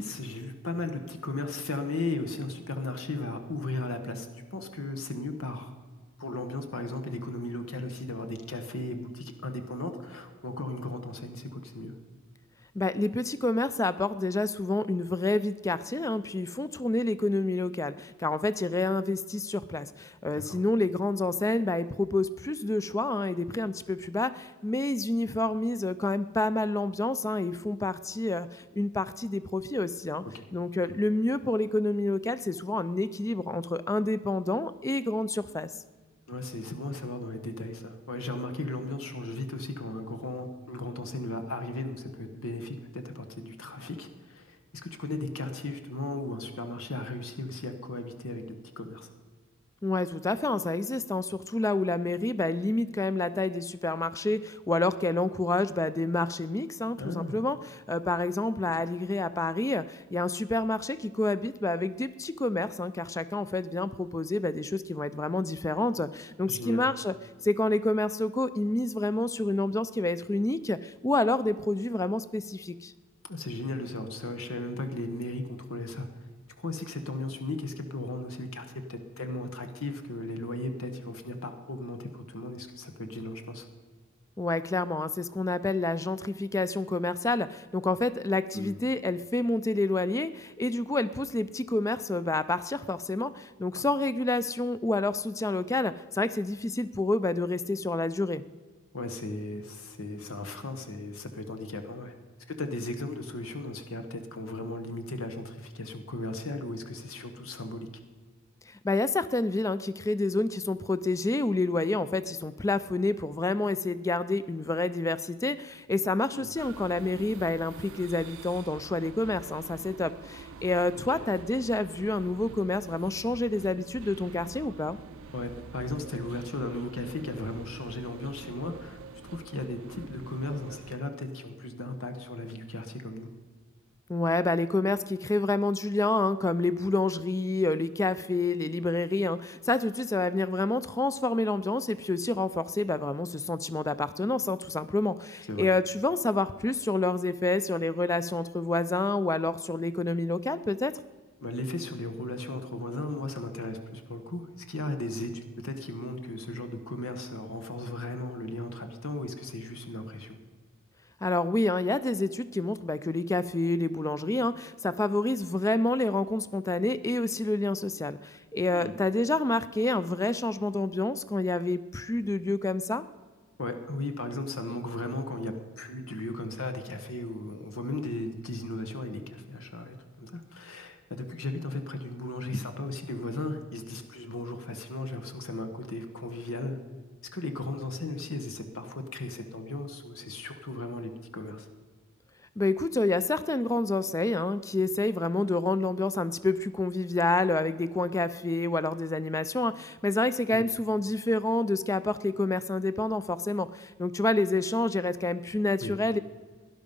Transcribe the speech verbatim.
C'est J'ai vu pas mal de petits commerces fermés et aussi un supermarché va ouvrir à la place. Tu penses que c'est mieux par pour l'ambiance par exemple et l'économie locale aussi d'avoir des cafés et boutiques indépendantes ou encore une grande enseigne, c'est quoi que c'est mieux? Bah, les petits commerces, ça apporte déjà souvent une vraie vie de quartier, hein, puis ils font tourner l'économie locale, car en fait, ils réinvestissent sur place. Euh, D'accord. Sinon, les grandes enseignes, bah, ils proposent plus de choix, hein, et des prix un petit peu plus bas, mais ils uniformisent quand même pas mal l'ambiance, hein, et ils font partie, euh, une partie des profits aussi, hein. Ok. Donc, euh, le mieux pour l'économie locale, c'est souvent un équilibre entre indépendants et grandes surfaces. Ouais, c'est c'est bon à savoir dans les détails ça. Ouais, j'ai remarqué que l'ambiance change vite aussi quand un grand, une grande enseigne va arriver, donc ça peut être bénéfique peut-être à partir du trafic. Est-ce que tu connais des quartiers justement où un supermarché a réussi aussi à cohabiter avec de petits commerces? Ouais, tout à fait, hein, ça existe, hein, surtout là où la mairie bah, limite quand même la taille des supermarchés ou alors qu'elle encourage bah, des marchés mixtes, hein, tout Ah, simplement. Euh, par exemple, à Aligré à Paris, il y a un supermarché qui cohabite bah, avec des petits commerces, hein, car chacun en fait vient proposer bah, des choses qui vont être vraiment différentes. Donc, ce qui génial. marche, c'est quand les commerces locaux ils misent vraiment sur une ambiance qui va être unique ou alors des produits vraiment spécifiques. Ah, c'est génial de savoir tout ça. Je savais même pas que les mairies contrôlaient ça. Tu crois aussi que cette ambiance unique, est-ce qu'elle peut rendre aussi le quartier peut-être tellement attractif que les loyers peut-être ils vont finir par augmenter pour tout le monde? Est-ce que ça peut être gênant, je pense? Ouais, clairement, hein, c'est ce qu'on appelle la gentrification commerciale. Donc en fait, Hmm. l'activité, elle fait monter les loyers et du coup, elle pousse les petits commerces euh, bah, à partir forcément. Donc sans régulation ou alors soutien local, c'est vrai que c'est difficile pour eux bah, de rester sur la durée. Ouais, c'est c'est c'est un frein, c'est ça peut être handicapant, ouais. Est-ce que tu as des exemples de solutions dans ce cas peut-être qui ont vraiment limité la gentrification commerciale ou est-ce que c'est surtout symbolique? Bah, il y a certaines villes hein, qui créent des zones qui sont protégées où les loyers en fait ils sont plafonnés pour vraiment essayer de garder une vraie diversité et ça marche aussi hein, quand la mairie bah, elle implique les habitants dans le choix des commerces, hein, ça c'est top. Et euh, toi, tu as déjà vu un nouveau commerce vraiment changer les habitudes de ton quartier ou pas? Ouais, par exemple, c'était l'ouverture d'un nouveau café qui a vraiment changé l'ambiance chez moi. Je trouve qu'il y a des types de commerces dans ces cas-là peut-être qui ont plus d'impact sur la vie du quartier comme nous. Ouais, bah, les commerces qui créent vraiment du lien, hein, comme les boulangeries, euh, les cafés, les librairies, hein. Ça, tout de suite, ça va venir vraiment transformer l'ambiance et puis aussi renforcer bah, vraiment ce sentiment d'appartenance, hein, tout simplement. C'est Et vrai. euh, tu veux en savoir plus sur leurs effets, sur les relations entre voisins ou alors sur l'économie locale, peut-être? Bah, l'effet sur les relations entre voisins, moi, ça m'intéresse plus pour le coup. Est-ce qu'il y a des études peut-être qui montrent que ce genre de commerce euh, renforce vraiment le lien entre habitants ou est-ce que c'est juste une impression? Alors oui, hein, il y a des études qui montrent bah, que les cafés, les boulangeries, hein, ça favorise vraiment les rencontres spontanées et aussi le lien social. Et tu as déjà remarqué un vrai changement d'ambiance quand il y avait plus de lieux comme ça? Ouais, oui, par exemple, ça me manque vraiment quand il y a plus de lieux comme ça, des cafés où on voit même des, des innovations avec des cafés achats et trucs comme ça. Bah, depuis que j'habite en fait près d'une boulangerie sympa aussi, les voisins, ils se disent plus bonjour facilement, j'ai l'impression que ça met un côté convivial. Est-ce que les grandes enseignes aussi, elles essaient parfois de créer cette ambiance ou c'est surtout vraiment les petits commerces? Bah écoute, il y a certaines grandes enseignes hein, qui essayent vraiment de rendre l'ambiance un petit peu plus conviviale, euh, avec des coins cafés ou alors des animations, hein. Mais c'est vrai que c'est quand même souvent différent de ce qu'apportent les commerces indépendants, forcément. Donc tu vois, les échanges, ils restent quand même plus Oui. naturels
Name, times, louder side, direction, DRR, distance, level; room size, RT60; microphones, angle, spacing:
voice 1, 0.0-5.7 6.2-12.0 20.3-20.6 30.3-30.4 30.9-31.0 36.3-49.1 57.0-57.4 66.5-66.8 73.2-76.1 76.6-83.7 88.5-88.8 93.7-93.9 98.9-102.2 102.5-107.9 116.3-116.5 121.1-121.2 125.3-129.0 129.3-133.3 145.5-145.7 151.4-160.4 168.7-168.9 173.6-186.8 187.3-191.7 200.5-200.6 205.8-206.2, left 2 dB, 85° left, 7 dB, 1.1 m, -36 dB
voice 2, 12.8-30.2 30.5-35.7 49.8-67.1 67.4-72.9 84.4-98.4 108.7-125.0 134.1-150.9 161.2-173.0 192.6-206.2, left 2 dB, 15° left, 15 dB, 0.3 m, -28 dB
sound 1, 116.6-131.0, right 4 dB, 90° right, 0.6 m, -46 dB
17.5 x 11.0 x 5.4 m, 1.5 s
head